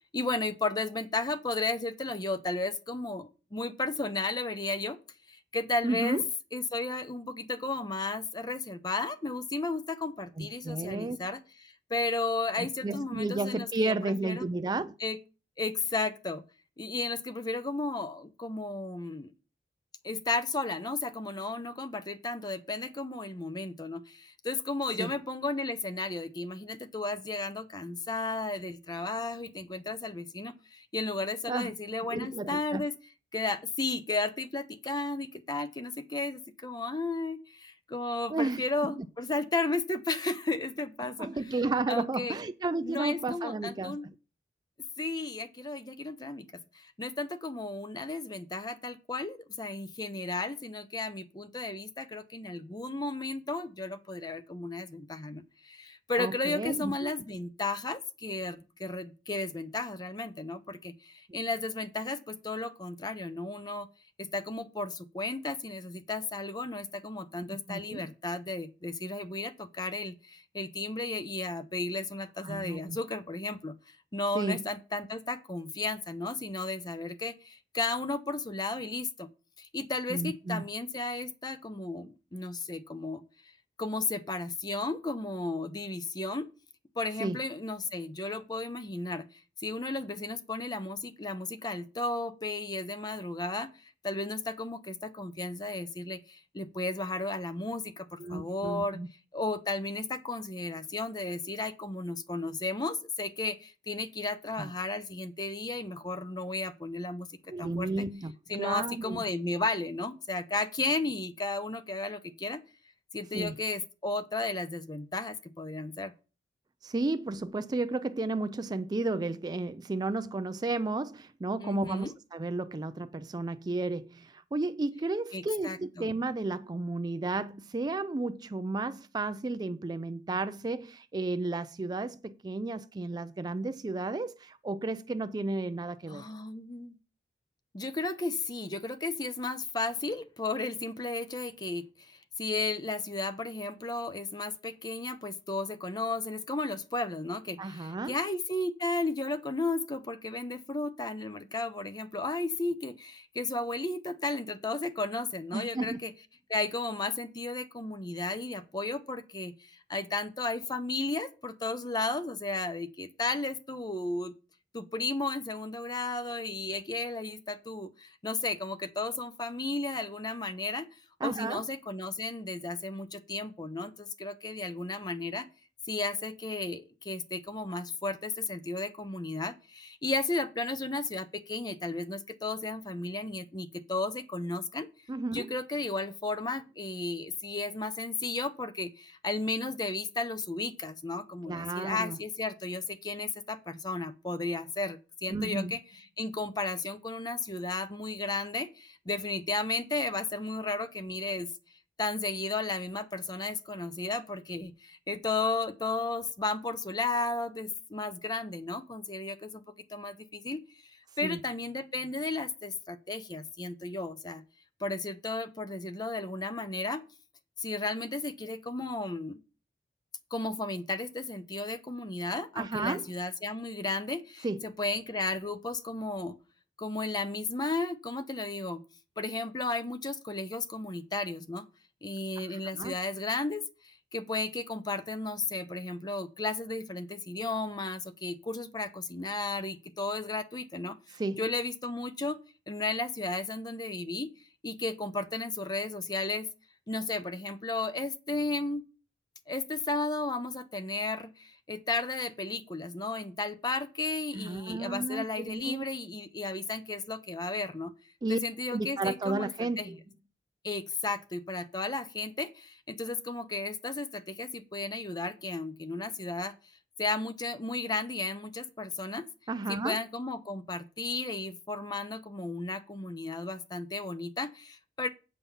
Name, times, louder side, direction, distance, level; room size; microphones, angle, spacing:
voice 1, 0.1-5.0 5.3-6.2 6.5-14.0 14.2-14.5 15.0-15.2 15.6-16.4 16.8-19.3 20.0-32.9 33.3-41.3 41.9-42.4 42.8-44.1 45.0-63.9 64.2-79.3 79.6-83.2 83.8-86.5 87.0-89.3 89.6-99.0 99.3-107.3 107.6-107.9 108.5-112.6 113.1-116.1 121.6-122.1 125.3-126.1 136.1-137.0 137.7-156.1 156.5-164.3 164.7-170.9 171.2-175.5 175.9-184.9 185.3-201.5 202.0-209.6 209.9-214.4 214.8-217.0 217.6-219.4 220.3-226.4 226.8-228.8 229.2-231.7 232.0-242.4 242.7-244.3 244.6-246.5 246.9-248.8 249.5-257.9 258.3-259.5 259.8-260.0 260.6-266.5 267.0-269.3 269.7-275.1, left 3 dB, 25° left, 0.6 m, -34 dB
voice 2, 5.8-6.2 10.4-11.2 12.6-14.9 25.0-25.1 31.5-31.7 32.1-32.8 38.3-39.0 41.2-44.1 56.2-57.1 67.5-68.1 72.4-73.0 74.3-74.6 80.1-80.6 87.2-87.4 98.2-99.1 104.6-104.7 107.5-108.3 108.6-109.2 113.3-113.5 116.8-136.2 147.6-148.1 155.5-156.0 171.2-171.6 185.1-185.5 191.5-192.2 195.3-195.8 211.2-211.4 222.6-223.1 224.4-224.6 232.4-232.9 241.1-241.4 254.3-255.8 258.2-258.4 258.7-259.9 269.5-270.0, right 2 dB, 25° right, 0.3 m, -33 dB
8.4 x 5.3 x 5.6 m
head